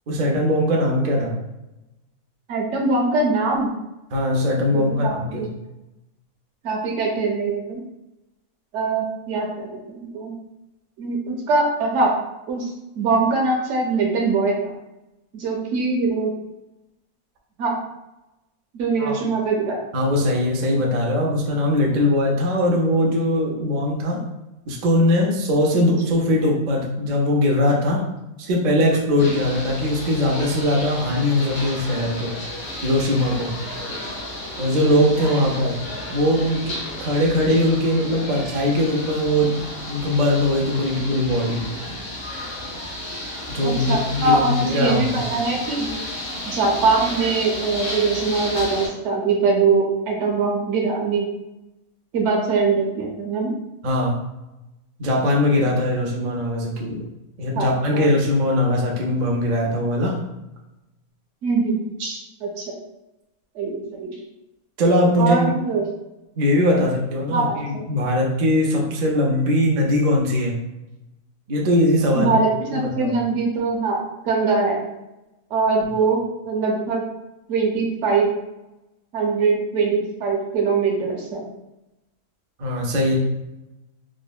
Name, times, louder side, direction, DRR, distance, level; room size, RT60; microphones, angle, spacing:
voice 1, 0.1-1.4 4.1-5.5 19.0-19.2 19.9-24.3 24.7-28.1 28.4-32.4 32.8-33.5 34.6-35.8 36.1-39.6 39.9-41.7 43.5-45.0 53.8-54.2 55.0-57.0 57.4-60.2 64.8-65.5 66.4-70.6 71.5-72.3 72.7-73.2 82.6-83.2, left 1 dB, 85° right, -2 dB, 0.4 m, -20 dB
voice 2, 2.5-3.8 4.7-5.5 6.6-7.8 8.7-10.4 11.0-12.1 12.5-12.6 13.0-14.6 15.3-16.3 17.6-17.8 18.7-19.8 43.6-45.9 46.5-51.3 52.1-53.5 57.5-57.7 57.9-58.0 61.4-62.8 63.5-64.2 65.2-65.8 67.3-67.8 72.1-74.0 74.2-74.8 75.5-77.0 77.5-78.3 79.1-81.5, right 4 dB, 60° right, -1 dB, 0.9 m, -22 dB
sound 1, 29.2-48.9, left 1 dB, 75° left, 1.2 m, -33 dB
3.5 x 2.0 x 2.3 m, 0.97 s
omnidirectional pair, 1.6 m